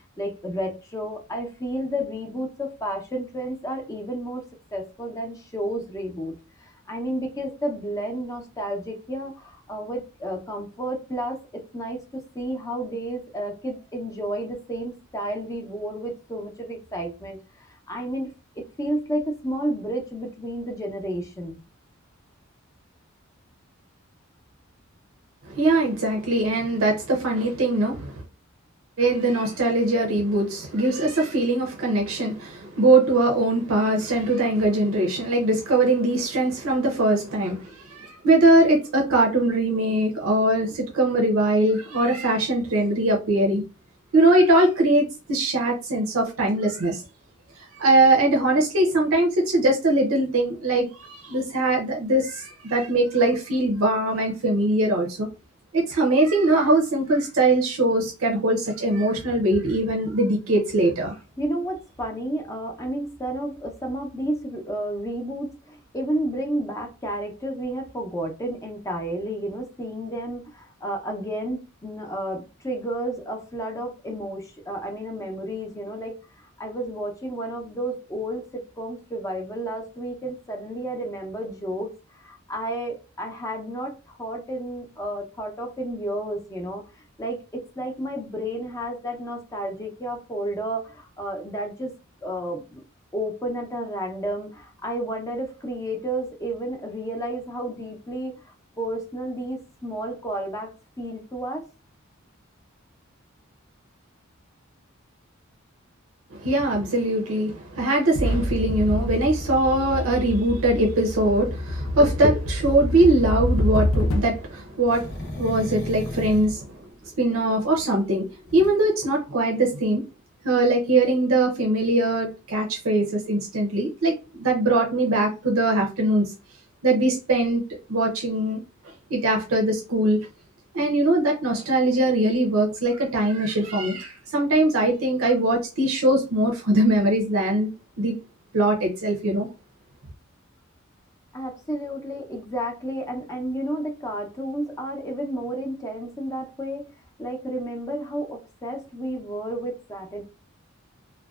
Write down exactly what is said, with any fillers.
like retro. I feel the reboots of fashion trends are even more successful than shows reboots. I mean, because the blend nostalgia uh, with uh, comfort. Plus, it's nice to see how days uh, kids enjoy the same style we wore with so much of excitement. I mean, it feels like a small bridge between the generation. Yeah, exactly. And that's the funny thing, no? Where the nostalgia reboots gives us a feeling of connection both to our own past and to the younger generation, like discovering these trends from the first time. Whether it's a cartoon remake or sitcom revival or a fashion trend reappearing, you know, it all creates this shared sense of timelessness. Uh, and honestly, sometimes it's just a little thing like this had this that make life feel warm and familiar. Also, it's amazing, no, how simple style shows can hold such emotional weight even the decades later. You know what's funny? Uh, I mean, some of uh, some of these uh, reboots even bring back characters we have forgotten entirely. You know, seeing them uh, again n- uh, triggers a flood of emotion. Uh, I mean, uh, memories. You know, like I was watching one of those old sitcoms revival last week, and suddenly I remember jokes I I had not thought in uh, thought of in years. You know, like it's like my brain has that nostalgia folder uh, that just uh, open at a random. I wonder if creators even realize how deeply personal these small callbacks feel to us. Yeah, absolutely. I had the same feeling, you know, when I saw a rebooted episode of that show we loved. What that what was it, like Friends spin-off or something. Even though it's not quite the same, uh, like hearing the familiar catchphrases instantly, like that brought me back to the afternoons that we spent watching it after the school. And you know, that nostalgia really works like a time machine for me. Sometimes I think I watch these shows more for the memories than the plot itself, you know. Absolutely, exactly. And and you know the cartoons are even more intense in that way. Like remember how obsessed we were with Saturday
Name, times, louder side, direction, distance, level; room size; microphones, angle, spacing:
voice 1, 0.2-4.4 4.7-18.3 18.6-21.6 61.4-76.1 76.6-81.9 82.1-86.8 87.2-87.4 87.8-91.9 92.2-92.8 93.1-100.7 101.0-101.7 141.3-146.9 147.2-150.2, right 1 dB, 15° left, 0.5 m, -31 dB
voice 2, 25.4-28.2 29.0-43.6 44.1-47.0 47.5-55.3 55.7-61.1 106.3-116.9 117.2-118.3 118.5-120.0 120.4-126.3 126.8-128.6 129.1-130.2 130.7-138.1 138.5-139.5, right 2 dB, 90° right, 0.6 m, -21 dB
sound 1, 108.2-114.5, left 1 dB, 80° left, 0.5 m, -26 dB
sound 2, 112.6-112.8 114.8-116.6 118.5-118.7, left 1 dB, 50° left, 0.8 m, -34 dB
2.5 x 2.1 x 2.3 m
head